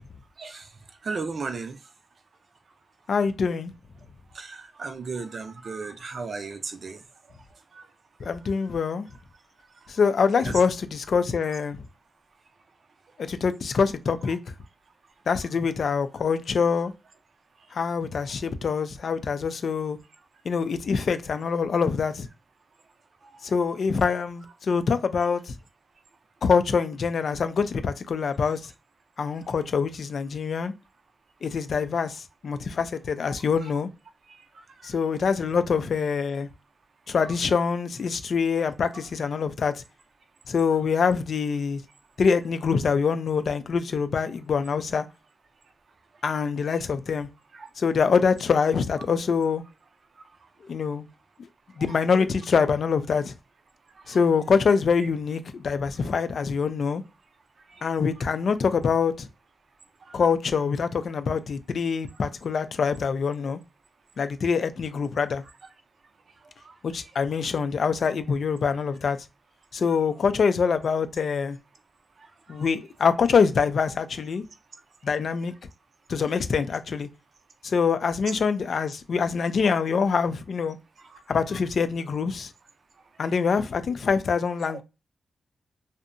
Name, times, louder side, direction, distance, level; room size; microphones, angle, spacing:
voice 1, 1.0-1.7 4.3-7.0 7.7-7.8 10.4-10.5 47.5-47.7 54.1-54.2 57.8-57.9 60.1-60.2 66.7-66.8 72.5-72.6 79.6-79.7 81.1-81.2, right 4 dB, 55° right, 0.5 m, -35 dB
voice 2, 3.1-3.7 8.2-9.1 9.9-11.8 13.2-14.5 15.3-16.9 17.7-20.0 20.5-22.3 23.4-25.5 26.4-28.7 29.2-30.7 31.4-33.9 34.8-36.5 37.1-39.8 40.5-41.8 42.2-45.1 46.2-47.3 47.8-49.6 50.7-51.1 51.8-53.3 54.1-57.0 57.8-59.3 60.1-63.6 64.2-65.4 66.8-69.2 69.7-71.6 72.5-74.4 75.0-75.5 76.1-77.1 77.6-80.8 81.3-82.5 83.2-84.8, left 5 dB, 65° left, 0.4 m, -25 dB
2.7 x 2.0 x 2.5 m
cardioid pair, 85°, 0 cm